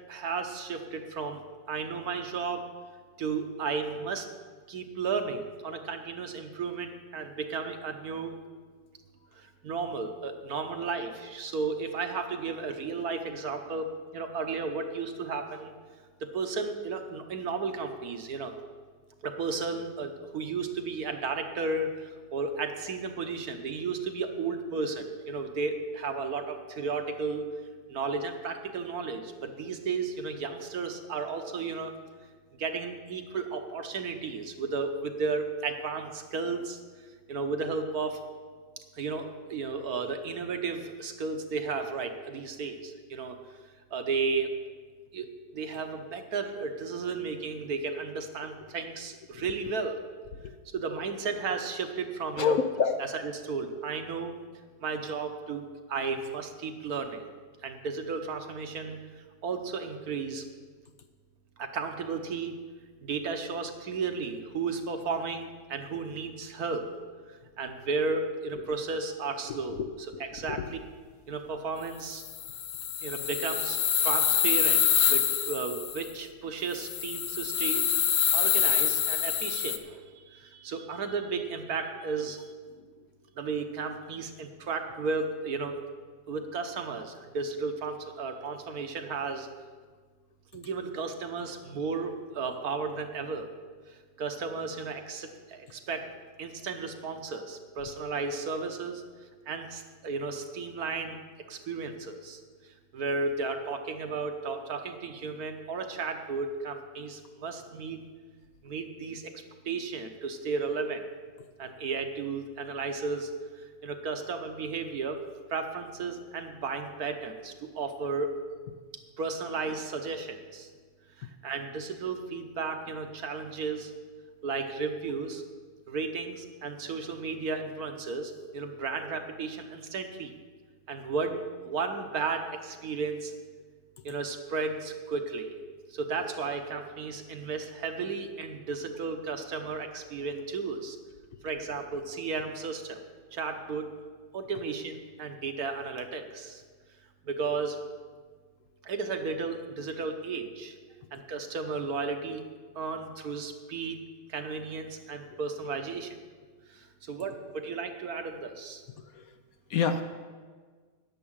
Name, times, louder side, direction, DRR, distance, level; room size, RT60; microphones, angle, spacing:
voice 1, 0.1-2.7 3.2-4.3 4.7-8.4 9.3-15.7 16.2-18.5 19.2-27.5 27.9-31.9 32.6-36.8 37.3-38.2 38.9-43.4 43.9-44.5 45.1-50.0 50.7-52.9 53.1-54.4 54.8-57.2 57.6-59.0 59.4-60.4 61.6-62.6 63.0-66.9 67.3-69.8 70.2-70.8 71.3-72.2 73.0-77.8 78.3-82.4 83.4-85.8 86.3-89.5 90.5-93.5 93.9-96.1 96.4-99.0 99.5-101.2 101.5-102.4 102.9-108.1 108.6-111.0 111.6-113.3 113.8-115.2 115.5-118.4 119.2-120.7 121.2-123.9 124.4-125.4 125.9-130.3 130.9-133.3 134.0-135.6 135.9-141.0 141.4-143.0 143.3-143.9 144.3-146.6 147.2-147.8 148.8-150.8 151.1-152.4 152.7-154.0 154.3-156.2 156.7-158.8, right 4 dB, 65° right, 6 dB, 1.3 m, -34 dB
voice 2, 52.4-53.0 69.8-69.9 70.1-70.2 70.6-70.7 159.1-159.2 159.7-160.0, left 6 dB, 65° left, 8 dB, 0.9 m, -27 dB
sound 1, 72.1-76.1 76.7-79.8, left 9 dB, 80° left, 0.5 m, -26 dB
11.0 x 6.8 x 8.7 m, 1.5 s
omnidirectional pair, 1.8 m